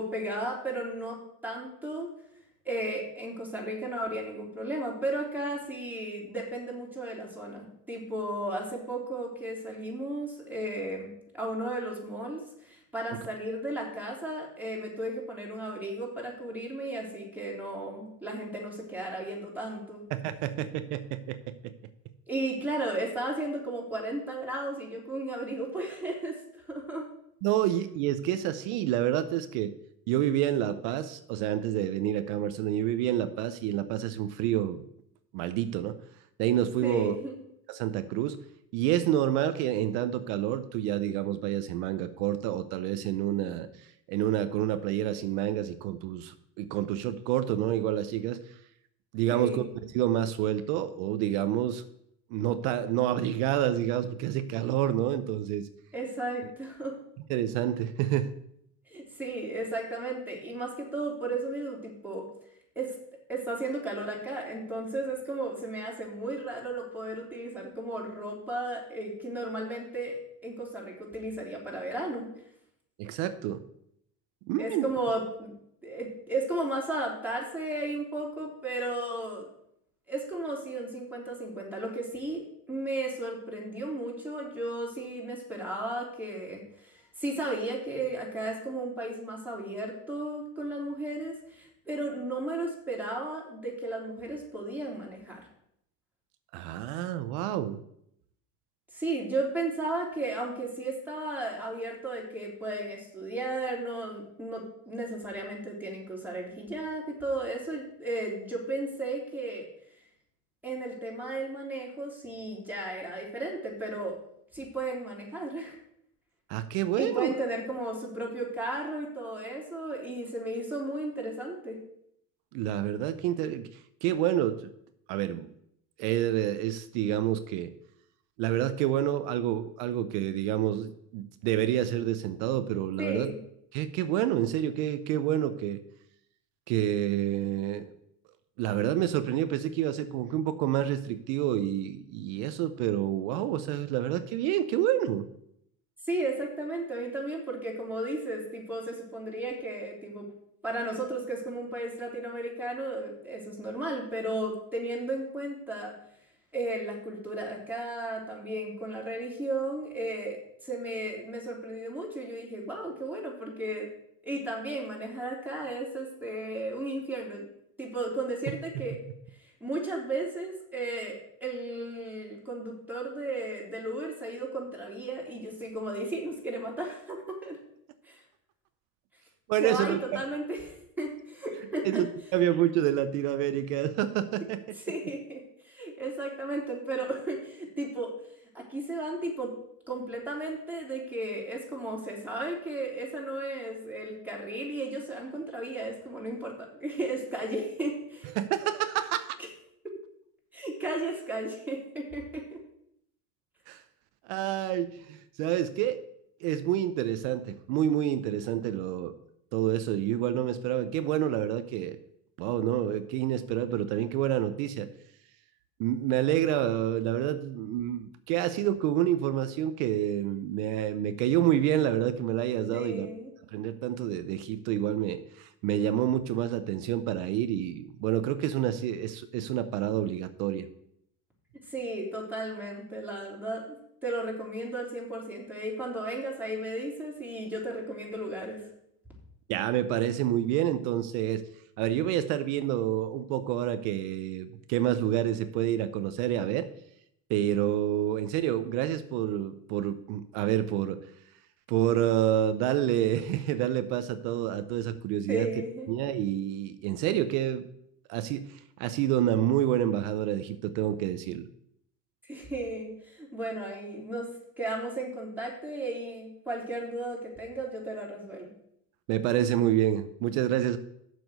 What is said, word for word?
pegada, pero no tanto. Eh, en Costa Rica no habría ningún problema, pero acá sí depende mucho de la zona. Tipo, hace poco que salimos eh, a uno de los malls, para salir de la casa eh, me tuve que poner un abrigo para cubrirme y así que no, la gente no se quedara viendo tanto. Y claro, estaba haciendo como cuarenta grados y yo con un abrigo puesto. No, y, y es que es así, la verdad es que yo vivía en La Paz, o sea, antes de venir acá a Barcelona, yo vivía en La Paz y en La Paz hace un frío maldito, ¿no? De ahí nos fuimos Sí. a Santa Cruz y es normal que en tanto calor tú ya, digamos, vayas en manga corta o tal vez en una, en una, con una playera sin mangas y con tus, y con tu short corto, ¿no? Igual las chicas, digamos, con un Sí. vestido más suelto o, digamos, no, ta- no abrigadas, digamos, porque hace calor, ¿no? Entonces, Exacto. interesante. Sí, exactamente. Y más que todo, por eso digo, tipo, es, está haciendo calor acá, entonces es como, se me hace muy raro no poder utilizar como ropa eh, que normalmente en Costa Rica utilizaría para verano. Exacto. Es Mm, como, eh, es como más adaptarse ahí un poco, pero es como si un cincuenta-cincuenta. Lo que sí me sorprendió mucho, yo sí me esperaba que, sí sabía que acá es como un país más abierto con las mujeres, pero no me lo esperaba de que las mujeres podían manejar. ah, wow. Sí, yo pensaba que aunque sí estaba abierto de que pueden estudiar, no, no necesariamente tienen que usar el hijab y todo eso, eh, yo pensé que en el tema del manejo sí ya era diferente, pero sí pueden manejar Ah, qué y pueden bueno. tener como su propio carro y todo eso y se me hizo muy interesante. La verdad que inter- qué bueno. A ver, eh, es, digamos que, la verdad que bueno, algo, algo que digamos debería ser de sentado, pero la verdad, Sí, qué, qué bueno, en serio, qué, qué bueno que, que la verdad me sorprendió, pensé que iba a ser como que un poco más restrictivo y, y eso, pero wow, o sea, la verdad que bien, qué bueno. sí, exactamente, a mí también, porque como dices, tipo, se supondría que, tipo, para nosotros que es como un país latinoamericano, eso es normal, pero teniendo en cuenta eh, la cultura de acá, también con la religión, eh, se me, me sorprendió mucho y yo dije, wow, qué bueno, porque, y también manejar acá es este, un infierno, tipo, con decirte que muchas veces eh, el conductor de, del Uber se ha ido contravía y yo estoy como de, sí, nos quiere matar. Bueno, Se eso va no, y totalmente. eso no cambia mucho de Latinoamérica. Sí, exactamente, pero tipo, aquí se van tipo completamente de que es como se sabe que ese no es el carril y ellos se van contravía, es como no importa, es calle, calle es calle. Ay, ¿sabes qué? Es muy interesante, muy, muy interesante lo, todo eso. Yo igual no me esperaba. Qué bueno, la verdad que, wow, no, eh, qué inesperado, pero también qué buena noticia. M- Me alegra, la verdad, mm, que ha sido como una información que me, me cayó muy bien, la verdad que me la hayas dado y la- Sí. aprender tanto de, de Egipto igual me, me llamó mucho más la atención para ir y bueno, creo que es una, ci- es, es una parada obligatoria. Sí, totalmente, la verdad, te lo recomiendo al cien por ciento. Y cuando vengas ahí me dices y yo te recomiendo lugares. Ya me parece muy bien, entonces, a ver, yo voy a estar viendo un poco ahora que, qué más lugares se puede ir a conocer y a ver, pero en serio, gracias por, por a ver, por, por ah, darle, darle paz a todo, a toda esa curiosidad que Sí. tenía y en serio que ha, si- ha sido una muy buena embajadora de Egipto, tengo que decirlo. Sí, bueno, ahí nos quedamos en contacto y ahí cualquier duda que tengas yo te la resuelvo. Me parece muy bien. Muchas gracias.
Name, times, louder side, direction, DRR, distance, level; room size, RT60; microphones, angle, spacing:
voice 1, 0.0-2.1 2.7-20.0 22.3-26.4 26.7-27.0 36.8-37.3 49.3-49.6 55.9-56.9 58.9-62.3 62.8-62.9 63.3-72.3 74.6-75.5 75.8-79.5 80.1-82.4 82.7-95.4 98.9-109.7 110.6-114.2 114.5-115.8 117.0-121.8 133.0-133.4 146.0-150.3 150.6-155.9 156.5-163.9 164.2-167.5 167.8-169.0 169.6-177.6 178.0-178.2 179.6-182.0 184.7-188.1 188.5-189.5 189.9-198.3 200.5-202.6 222.7-223.3 231.7-233.8 234.0-238.6 255.3-255.9 262.2-264.3 264.6-268.5, right 2 dB, 5° right, -2 dB, 3.6 m, -34 dB
voice 2, 20.1-21.5 27.4-29.7 30.1-34.8 35.3-36.0 36.4-37.2 37.7-38.4 38.7-48.4 49.1-51.8 52.3-55.7 57.3-58.3 73.0-73.6 74.5-74.9 96.5-97.8 116.5-117.3 122.5-123.7 124.0-124.7 125.1-125.5 126.0-127.7 128.4-133.3 133.7-135.8 136.7-137.9 138.6-145.3 179.5-180.2 181.8-182.1 182.3-184.6 198.2-199.4 203.7-203.8 204.3-206.0 206.4-209.1 209.5-212.0 212.4-214.9 215.8-223.1 223.5-230.7 239.5-241.4 241.8-246.7 247.3-251.0 251.7-255.5 255.9-257.7 258.1-261.5 269.1-270.8, right 12 dB, 80° right, 11 dB, 0.7 m, -28 dB
7.0 x 6.1 x 7.7 m, 0.73 s
supercardioid pair, 100°, 41 cm